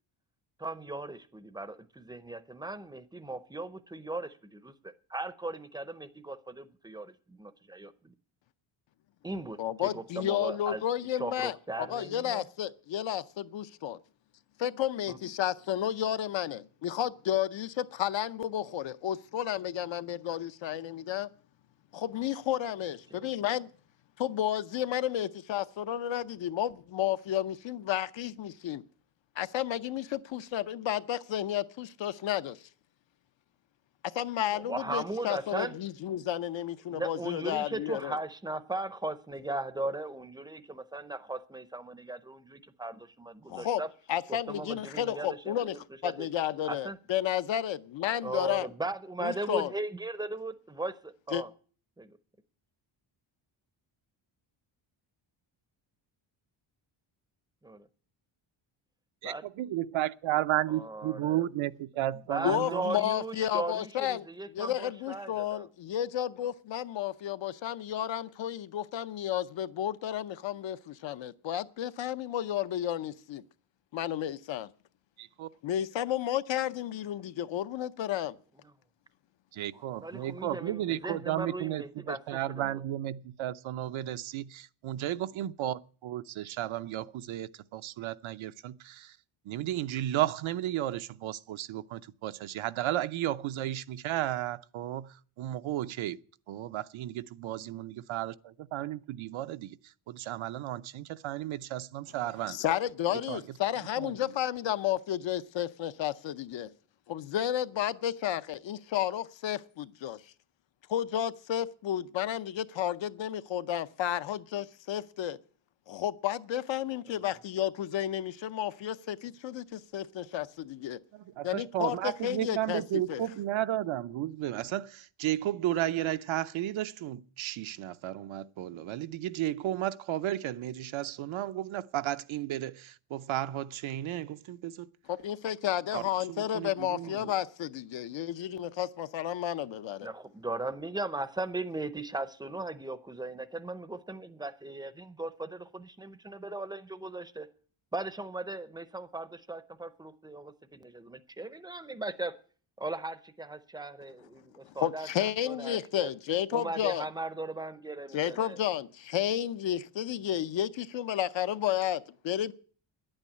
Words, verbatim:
تو هم یارش بودی. برای تو ذهنیت من مهدی مافیا بود، تو یارش بودی. روز به هر کاری میکردم مهدی گادفادر بود، تو یارش بودی، ناتو شیاد بودی. این بود بابا دیالوگای من. آقا یه لحظه یه لحظه گوش کن. فکر کن مهدی شصت و نه یار منه، میخواد داریوش پلنگ رو بخوره، اصولم بگم من به داریوش رأی نمیدم، خب میخورمش. ببین من تو بازی من مهدی شصت و نه رو ندیدی، ما مافیا میشیم وقیح میشیم، اصلا مگه میشه پوش نداره؟ این بدبخت ذهنیت پوش داشت نداشت، اصلا معلوم بود مهدی شصت و نه گیج میزنه نمیتونه بازی رو در بیاره. اونجوری که تو هشت نفر خواست نگه داره، اونجوری که مثلا نخواست میثم نگه داره، اونجوری که فرداش اومد گذاشت. خب اصلا میگیم خیلی خوب اونو میخواد نگه داره. به نظرت من دارم بعد اومده بود هی گیر داده بود وایس آه بگو آره خب میدونی فکت شهروندیش چی بود؟ مهدی شصت و نه گفت مافیا باشم، یه دقیقه گوش کن، یه جا گفت من مافیا باشم یارم تویی، گفتم نیاز به برد دارم میخوام بفروشمت. باید بفهمی ما یار به یار نیستیم، من و میثم. میثم و ما کردیم بیرون دیگه، قربونت برم. جیکوب جیکوب میدونی کجا میتونستی به شهروندی مهدی شصت و نه برسی؟ اونجایی گفت این بازپرسه، شبم یاکوزای اتفاق صورت نگرفت، چون نمیده اینجوری لاخ نمیده یارشو بازپرسی بکنه تو پاچشی. حداقل اگه یاکوزاییش میکرد خب اون موقع اوکی بود. خب وقتی این دیگه تو بازیمون دیگه فرداش باشه فهمیدیم تو دیواره دیگه، خودش عملا آنچین کرد، فهمیدیم مهدی شصت و نه هم شهروند. سر داریوش سر همونجا فهمیدم مافیا جای صفر نشسته دیگه. خب ذهنت باید بچرخه، این شارخ صفر بود جاش، تو جات صفر بود، منم دیگه تارگت نمیخوردم، فرهاد جاش صفره. خب باید بفهمیم که وقتی یاکوزایی نمیشه مافیا سفید شده که صفر نشسته دیگه. یعنی کارت خیلی کثیفه. جیکوب ندادم روز به اصلا جیکوب دو رای رای تأخیری داشت، تو شش نفر اومد بالا، ولی دیگه جیکوب اومد کاور کرد. مهدی شصت و نه هم گفت نه فقط این بره با فرهاد چینه، گفتیم بذار. خب این فکر کرده هانتر به مافیا بسته دیگه، یه جوری می‌خواست مثلا منو ببره. خب دارم میگم اصلا به مهدی شصت و نه اگه یاکوزایی نکرد من میگفتم این قطعه یقین گادفادر خودش نمیتونه بره، حالا اینجا گذاشته، بعدش هم اومده میثم فرداش تو هشت نفر فروخته، آقا سفید نشسته. من چه میدونم این بشر حالا هر چی که هست شهر خب چین ریخته. جیکوب جان همر داره به هم گره. جیکوب جان چین ریخته دیگه، یکیشون بالاخره باید بره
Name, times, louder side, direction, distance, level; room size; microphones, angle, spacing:
voice 1, 0.6-8.1 9.2-10.8 11.2-12.4 15.1-15.2 23.1-23.3 34.5-35.7 36.9-43.9 44.3-46.3 46.6-47.0 48.2-51.5 52.0-52.2 57.6-57.9 59.2-59.4 60.7-61.4 62.1-65.7 79.7-82.8 97.6-97.9 117.1-117.3 137.0-137.1 140.0-147.5 147.9-152.3 152.8-156.1 156.5-158.6, right 2 dB, 10° right, 0.6 m, -38 dB
voice 2, 9.6-14.0 14.6-21.3 21.9-23.7 24.2-28.8 29.4-32.6 34.1-38.2 43.5-43.8 44.1-45.8 46.0-48.7 49.2-49.7 51.3-51.4 62.4-64.2 64.5-73.4 73.9-74.7 75.6-78.4 102.5-106.7 107.1-110.2 110.9-115.4 115.9-121.0 121.4-123.3 135.1-140.1 154.6-157.0 158.1-162.5, left 11 dB, 65° left, 0.7 m, -32 dB
voice 3, 59.2-62.9 75.2-75.5 79.5-89.2 89.5-95.1 95.4-96.2 96.5-99.8 100.1-102.6 103.3-103.4 104.0-104.1 121.1-134.9 135.9-137.3, right 13 dB, 70° right, 0.7 m, -33 dB
10.5 x 8.9 x 9.4 m
wide cardioid pair, 180°, 49 cm